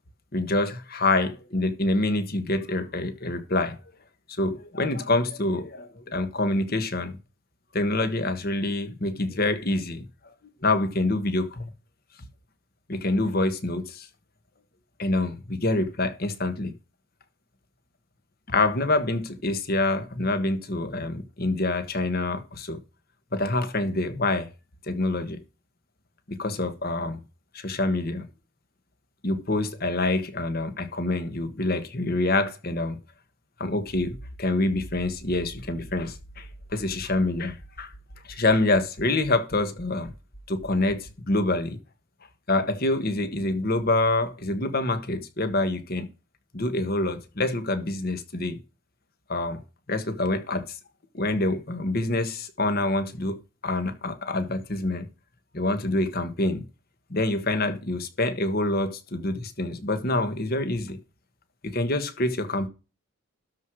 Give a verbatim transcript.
with just hi, in, the, in a minute you get a, a, a reply. So when it comes to um, communication, technology has really make it very easy. Now we can do video call, we can do voice notes, and um, we get reply instantly. I've never been to Asia, I've never been to um, India, China, or so, but I have friends there. Why? Technology. Because of um, social media. You post, I like, and um, I comment. You be like, you react, and um, I'm okay. Can we be friends? Yes, we can be friends. This is social media. Social media has really helped us um, to connect globally. uh, I feel is a is a global is a global market whereby you can do a whole lot. Let's look at business today. Um, let's look at when ads when the um, business owner want to do an a- advertisement, they want to do a campaign. Then you find out you spend a whole lot to do these things. But now it's very easy. You can just create your campaign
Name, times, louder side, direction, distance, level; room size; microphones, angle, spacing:
voice 1, 0.3-3.8 4.4-7.2 7.7-10.0 10.6-11.7 12.9-14.1 15.0-16.7 18.5-22.8 23.3-24.5 24.9-25.4 26.3-27.2 27.5-28.3 29.2-33.0 33.6-36.5 36.7-37.9 38.3-40.1 40.5-41.8 42.5-46.1 46.5-48.6 49.3-49.6 49.9-50.8 51.1-53.4 53.6-55.1 55.5-56.6 57.1-61.0 61.6-62.7, left 2 dB, 45° left, 1.5 m, -26 dB
Accelerating revving vroom, 33.9-41.1, right 1 dB, 80° left, 4.5 m, -46 dB
12.5 x 4.8 x 6.3 m
head